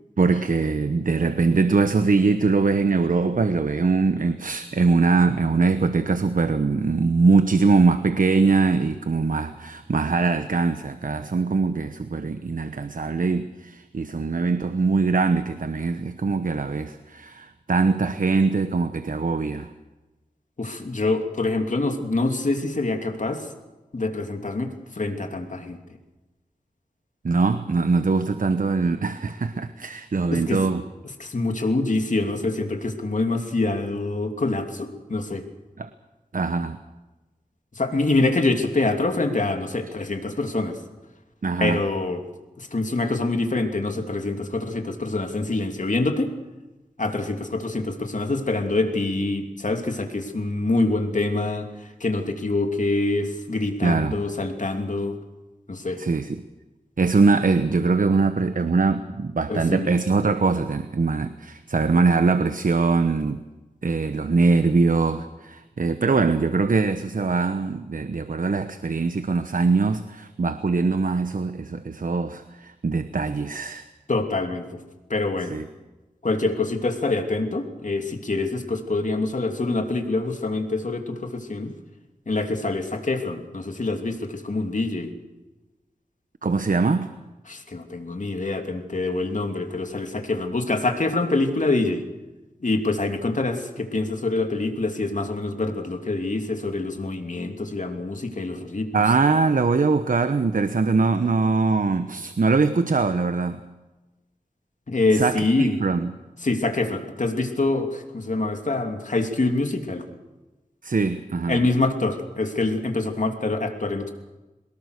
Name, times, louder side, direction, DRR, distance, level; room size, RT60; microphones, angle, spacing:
voice 1, 0.2-19.7 27.2-30.8 35.8-35.9 36.3-36.8 41.4-41.8 53.8-54.2 56.0-56.4 57.0-63.4 63.8-73.9 75.5-75.6 86.4-87.1 98.9-103.6 105.1-106.1 110.8-111.6, right 4 dB, 70° right, 10 dB, 1.0 m, -22 dB
voice 2, 20.6-23.5 23.9-25.8 30.3-30.6 31.2-35.4 37.7-40.8 41.6-42.2 42.6-46.3 47.0-51.7 52.0-55.1 55.7-56.0 59.5-60.0 74.1-74.8 75.1-75.6 76.2-81.7 82.3-85.1 87.5-92.0 92.6-98.9 104.9-105.8 106.4-110.0 111.5-114.1, left 2 dB, 60° left, 5 dB, 2.8 m, -25 dB
23.0 x 20.5 x 6.6 m, 1.1 s
wide cardioid pair, 60°, 15 cm